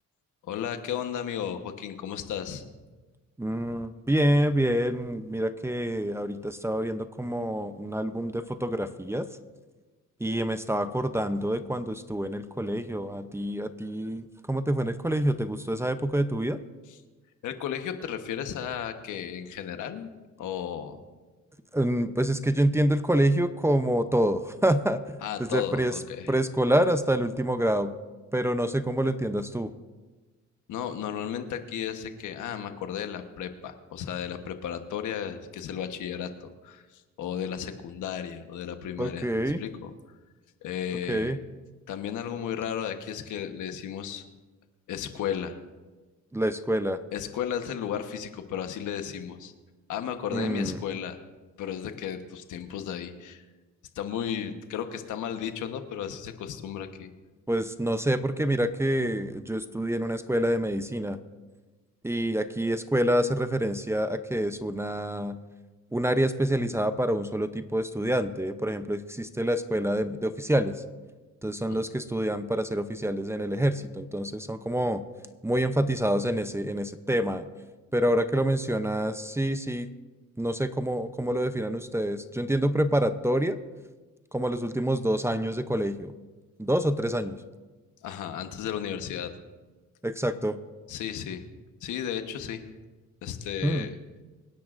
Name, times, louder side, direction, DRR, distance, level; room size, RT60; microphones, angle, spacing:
voice 1, 0.4-2.6 17.4-20.1 20.4-21.0 25.2-26.3 30.7-39.2 39.6-39.9 40.6-41.4 41.9-44.2 44.9-45.6 47.1-49.5 49.9-51.2 51.6-53.4 53.9-57.1 71.7-71.8 88.0-89.3 90.9-91.4 91.8-92.6 93.2-94.0, left 9 dB, 80° left, 7 dB, 1.2 m, -34 dB
voice 2, 3.4-9.3 10.2-16.6 21.7-25.9 26.3-27.9 28.3-29.7 39.0-39.6 41.1-41.4 46.3-47.0 50.3-50.8 57.5-61.2 62.0-65.4 65.9-70.8 71.4-75.0 75.4-77.5 77.9-79.9 80.4-83.6 84.3-86.1 86.6-87.4 90.0-90.6 93.6-93.9, right 1 dB, 10° right, 10 dB, 0.6 m, -27 dB
26.0 x 10.5 x 2.6 m, 1.3 s
cardioid pair, 90°, 30 cm